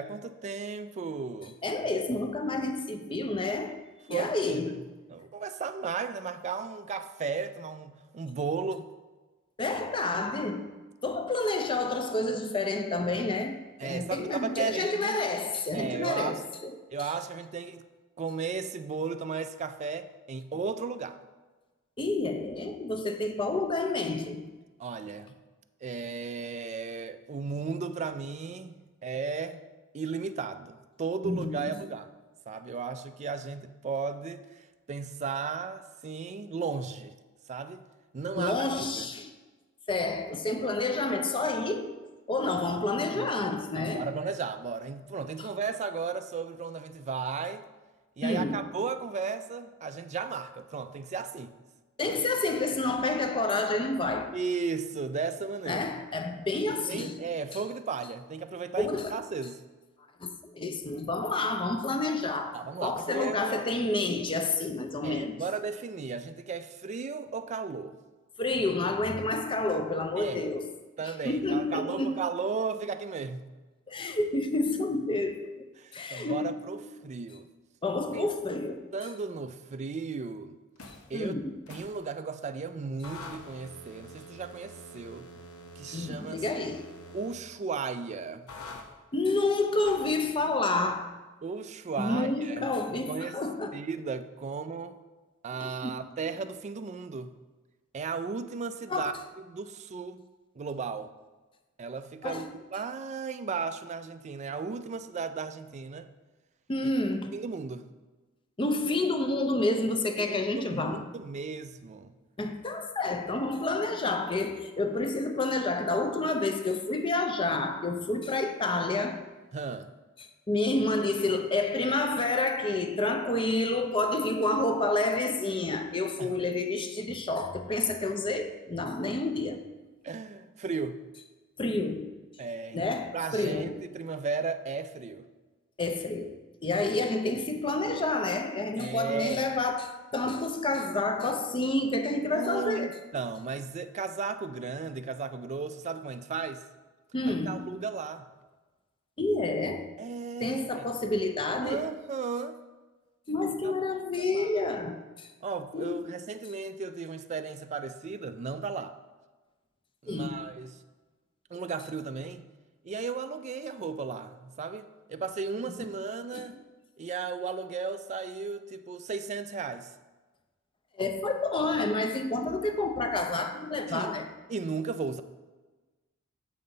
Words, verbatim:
Quanto tempo? É mesmo, nunca mais a gente se viu, né? E Foi. aí? Vamos conversar mais, né? Marcar um café, tomar um, um bolo. Verdade. Vamos planejar outras coisas diferentes também, né? A É, gente, sabe o tem que eu que- tava a gente a gente querendo? merece, a gente É, eu acho, merece. eu acho que a gente tem que comer esse bolo e tomar esse café em outro lugar. E é, você tem qual lugar em mente? Olha, é, o mundo pra mim é ilimitado. Todo lugar é lugar, sabe? Eu acho que a gente pode pensar assim longe, sabe? Não há barreira. Longe, certo, sem planejamento, só ir ou não, vamos planejar antes, Não, bora né? planejar, bora. Hein? Pronto, a gente conversa agora sobre pra onde a gente vai. E aí Hum. acabou a conversa, a gente já marca. Pronto, tem que ser assim. Tem que ser assim, porque senão perde a coragem e não vai, Isso, dessa maneira. né? É bem Tem, assim. é, fogo de palha. Tem que aproveitar Fogo de enquanto tá aceso. Isso mesmo. Vamos lá, vamos Tá, planejar. vamos lá. Qual que seu lugar você Primeiro, tem em mente, assim, mais ou é, bora menos? definir. A gente quer frio ou calor? Frio, não aguento mais calor, pelo amor de É, Deus. também. Tá? Calor por calor, fica aqui mesmo. Isso mesmo. Então, bora pro frio. Vamos pro frio. Pensando no frio, eu Hum, tenho um lugar que eu gostaria muito de conhecer. Não sei se tu já conheceu, que hum, diga chama-se aí. Ushuaia. Nunca ouvi falar. Ushuaia Nunca é ouvi falar. conhecida como a Terra do Fim do Mundo. É a última cidade do sul global. Ela fica lá embaixo na Argentina. É a última cidade da Argentina e é o fim Hum, do mundo. no fim do mundo mesmo você quer que a gente vá? Mundo mesmo. É, então vamos planejar, porque eu preciso planejar, que da última vez que eu fui viajar, eu fui para a Itália, Hã. minha irmã disse, é primavera aqui, tranquilo, pode vir com a roupa levezinha. Eu fui, levei vestido e short. Pensa que eu usei? Não, nem um dia. Frio. Frio, É, então né? pra Frio, gente, primavera é frio. é frio. E aí a gente tem que se planejar, né? Porque a gente não pode nem É. levar tantos casacos assim. O que é que a gente vai fazer? Não, mas é- casaco grande, casaco grosso, sabe como a gente faz? A gente Hum, aluga lá. e é, tem essa É. possibilidade? Aham. Mas que Aluga lá. maravilha! Ó, eu recentemente eu tive uma experiência parecida, não pra lá, Sim. mas um lugar frio também. E aí eu aluguei a roupa lá, sabe? Eu passei uma semana e a- o aluguel saiu tipo seiscentos reais. É, foi bom, é mais em conta do que comprar casaco e levar, né? E nunca vou usar.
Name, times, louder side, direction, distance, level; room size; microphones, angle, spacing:
voice 1, 0.0-1.6 4.1-4.7 5.1-8.9 13.8-15.2 15.7-16.4 16.9-17.8 18.2-21.2 24.8-25.4 25.8-29.6 29.9-32.1 32.5-37.1 37.5-37.8 38.1-38.6 38.9-39.1 43.1-43.3 43.7-47.6 48.2-51.5 54.3-55.9 56.8-59.6 62.5-63.6 65.0-68.0 70.2-70.4 71.0-73.5 75.8-77.5 78.1-78.3 78.9-80.6 81.1-81.3 81.7-85.3 85.7-86.4 87.1-88.5 91.4-92.7 93.1-93.4 93.7-95.0 95.4-97.3 97.9-99.1 99.5-100.3 100.6-101.1 101.8-106.1 107.3-107.9 110.2-112.1 119.5-119.9 126.2-126.4 130.0-131.0 132.4-135.3 138.8-139.5 142.3-146.6 147.3-148.3 150.0-150.9 151.6-152.6 153.6-153.7 154.2-154.5 155.4-158.9 160.0-160.7 161.5-162.4 162.8-166.6 167.0-169.9 173.9-174.1 174.5-175.2, right 5 dB, 30° right, 0.3 m, -35 dB
voice 2, 1.6-4.9 9.6-10.7 11.0-16.8 22.0-24.5 31.2-31.8 38.3-39.3 39.9-42.0 42.3-44.1 45.4-45.5 48.2-48.7 52.0-54.4 55.7-57.2 57.5-57.6 58.8-59.2 60.2-65.4 68.4-70.7 71.0-72.3 73.9-75.7 75.9-76.9 77.8-78.9 80.9-81.6 85.9-86.9 89.1-91.2 92.0-93.8 95.6-96.0 98.9-99.2 102.2-102.6 106.7-107.4 108.6-111.1 112.4-119.3 120.5-129.7 131.6-132.1 132.7-133.9 135.8-142.9 147.1-147.6 149.2-149.9 150.4-151.9 153.3-155.3 155.7-156.1 160.1-160.4 166.3-166.4 171.0-174.3, left 2 dB, 25° left, 0.5 m, -29 dB
sound 1, 80.8-81.1 81.7-82.0 83.0-87.4 88.5-88.9 89.8-90.2, left 1 dB, 85° left, 0.8 m, -46 dB
7.6 x 5.4 x 3.9 m
head